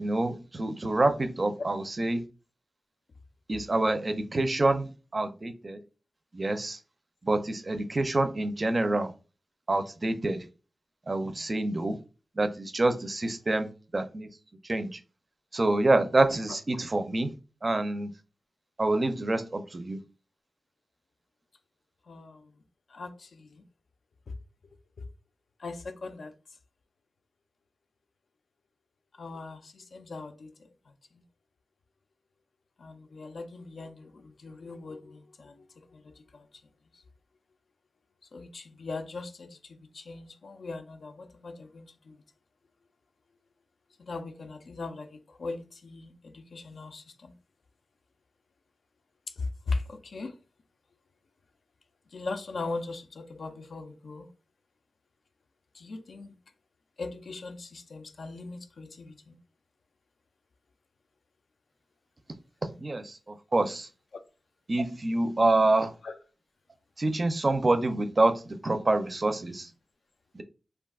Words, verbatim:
you know, to, to wrap it up, I would say, is our education outdated? Yes. But is education in general outdated? I would say no. That is just the system that needs to change. So yeah, that is it for me, and I will leave the rest up to you. Um, Actually, I second that. Our systems are outdated, actually, and we are lagging behind the, the real world needs and technological changes. So it should be adjusted, it should be changed one way or another, whatever you're going to do with it, so that we can at least have like a quality educational system. Okay, the last one I want us to talk about before we go: do you think education systems can limit creativity? Yes, of course. If you are teaching somebody without the proper resources,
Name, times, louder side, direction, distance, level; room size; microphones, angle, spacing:
voice 1, 0.0-2.2 3.5-5.8 6.3-6.8 7.2-9.1 9.7-10.4 11.1-12.0 12.4-14.3 14.7-15.0 15.5-17.3 17.6-18.1 18.8-20.0 62.8-63.9 64.7-65.9 67.0-69.7 70.3-70.4, right 2 dB, 40° right, 0.4 m, -27 dB
voice 2, 22.1-22.5 22.9-23.6 25.6-26.3 29.2-31.2 32.8-36.5 36.9-37.0 38.3-42.2 44.0-47.3 49.3-50.4 52.1-54.3 55.7-56.3 57.0-59.4 66.0-66.1, left 3 dB, 75° left, 0.4 m, -40 dB
2.4 x 2.3 x 3.5 m
wide cardioid pair, 90°, 0 cm